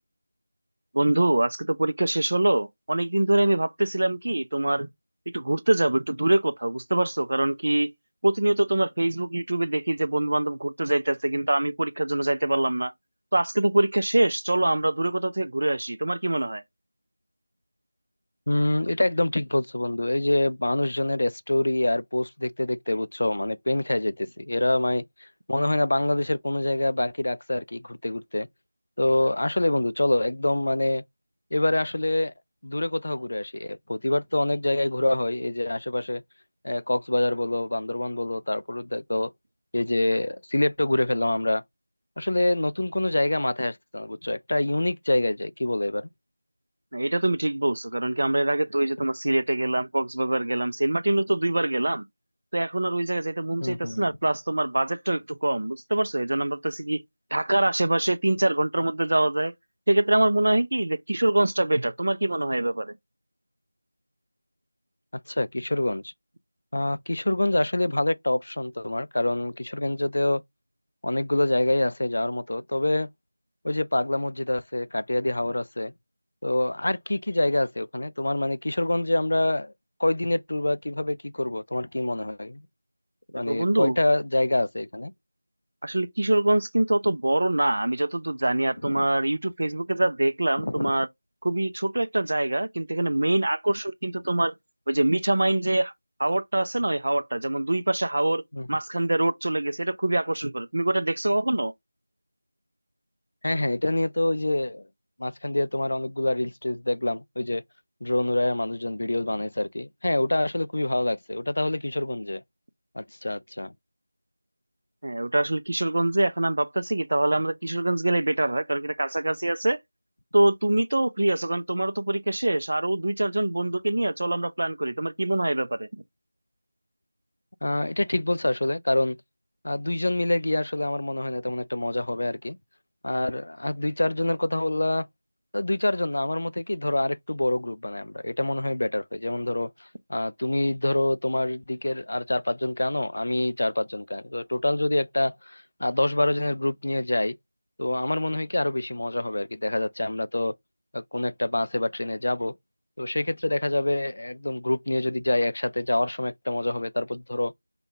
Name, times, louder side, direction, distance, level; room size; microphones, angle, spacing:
voice 1, 0.9-4.9 5.3-7.9 8.2-12.9 13.3-16.6 46.9-52.0 52.5-57.0 57.3-59.5 59.9-62.9 83.5-84.0 85.8-91.1 91.4-94.5 94.9-95.9 96.2-98.4 98.7-101.7 115.0-119.8 120.3-126.0, right 1 dB, 55° right, 0.5 m, -24 dB
voice 2, 18.5-28.5 29.0-31.0 31.5-32.3 32.6-36.2 36.6-39.3 39.7-41.6 42.2-46.1 53.6-54.1 65.1-66.1 66.7-70.4 71.0-73.1 73.6-75.9 76.4-79.7 80.0-82.6 83.3-85.1 88.8-88.9 90.6-90.9 98.5-98.7 103.4-104.9 105.2-107.6 108.0-112.4 113.0-113.7 127.6-129.2 129.6-132.6 133.0-135.1 135.5-147.4 147.8-150.5 150.9-152.6 153.0-157.5, left 1 dB, 60° left, 0.4 m, -26 dB
5.0 x 2.2 x 2.7 m
figure-of-eight pair, 175°, 0 cm